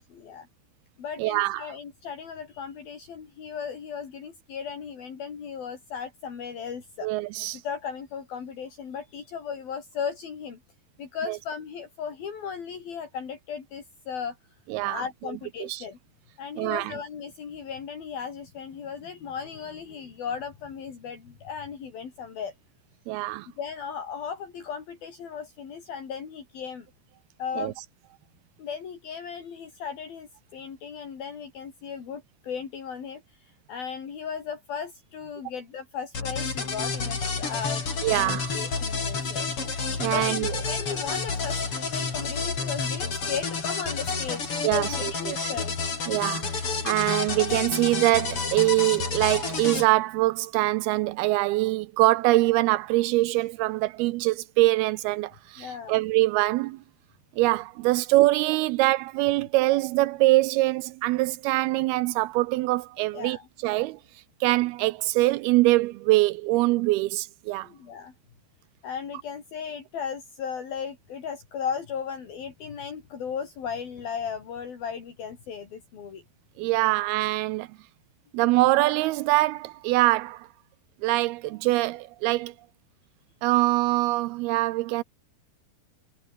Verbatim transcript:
Yeah, but in, Yeah. stu- in studying on that competition, he was he was getting scared and he went and he was sat somewhere else Yes. without coming for competition. But teacher wa- was searching him because Yes. from hi- for him only he had conducted this uh, Yeah. art Competition. competition. And he was Yeah. the one missing. He went and he asked his friend. He was like morning only. He got up from his bed and he went somewhere. Yeah. Then uh, half of the competition was finished, and then he came. Uh, Yes. then he came and he started his painting, and then we can see a good painting on him. And he was the first to get the first prize he got in that uh, Yeah. competition, we can say. But And he, when he won the first prize competition, he was getting scared to come on the stage. He was yes, yes, meeting his yes. friends. Yeah, and we can see that he like his artwork stands, and uh, yeah, he got a even appreciation from the teachers, parents, and Yeah, everyone. Yeah, the story that will tells the patience, understanding, and supporting of every yeah, child can excel in their way own ways. Yeah. yeah. And we can say it has uh, like it has crossed over eighty-nine crores wild uh, worldwide, we can say, this movie. Yeah, and the moral is that yeah, like je- like uh yeah, we can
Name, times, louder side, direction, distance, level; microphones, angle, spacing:
voice 1, 0.1-0.5 1.0-7.1 7.6-10.6 11.0-14.4 14.8-16.0 16.4-22.5 23.6-26.9 27.4-27.8 28.6-39.5 40.1-41.7 41.9-45.7 55.6-56.0 63.1-63.5 67.6-68.1 68.8-76.2, left 7 dB, 60° left, 5.6 m, -36 dB
voice 2, 1.2-1.7 7.0-7.6 11.3-11.4 14.7-15.0 15.6-15.8 16.6-16.9 23.1-23.5 27.6-27.7 38.0-38.5 40.0-40.5 44.6-45.5 46.1-56.8 57.4-63.4 63.6-64.0 64.4-67.7 76.6-77.7 78.3-80.5 81.0-82.5 83.4-85.0, right 19 dB, 85° right, 2.3 m, -24 dB
sound 1, 36.1-49.9, left 4 dB, 35° left, 4.6 m, -30 dB
omnidirectional pair, 4.9 m